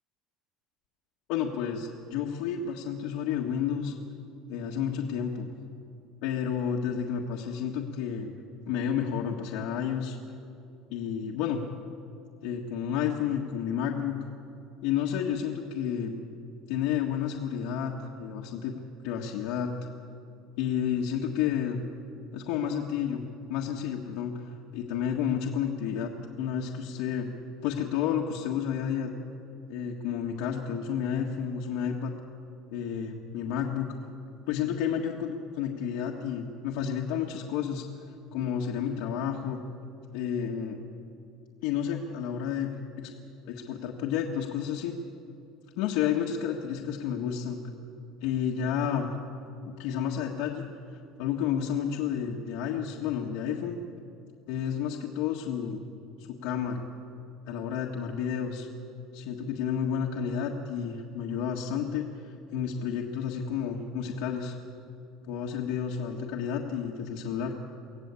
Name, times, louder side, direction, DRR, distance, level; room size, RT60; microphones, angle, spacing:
voice 1, 1.3-3.9 4.5-5.5 6.2-8.3 8.7-10.2 10.9-11.7 12.4-14.2 14.8-16.2 16.7-18.7 19.0-19.7 20.6-21.8 22.3-23.2 23.5-26.1 26.4-27.3 27.6-29.2 29.7-32.2 32.7-33.9 34.5-37.8 38.3-39.6 40.1-40.8 41.6-42.7 43.0-43.1 43.5-44.9 45.8-47.6 48.2-49.1 49.6-50.6 51.2-53.7 54.5-55.8 56.2-56.9 57.5-58.7 59.1-64.5 65.3-67.6, left 8 dB, 70° left, -1 dB, 1.7 m, -31 dB
24.5 x 17.0 x 8.4 m, 2.6 s
cardioid pair, 165°, 0 cm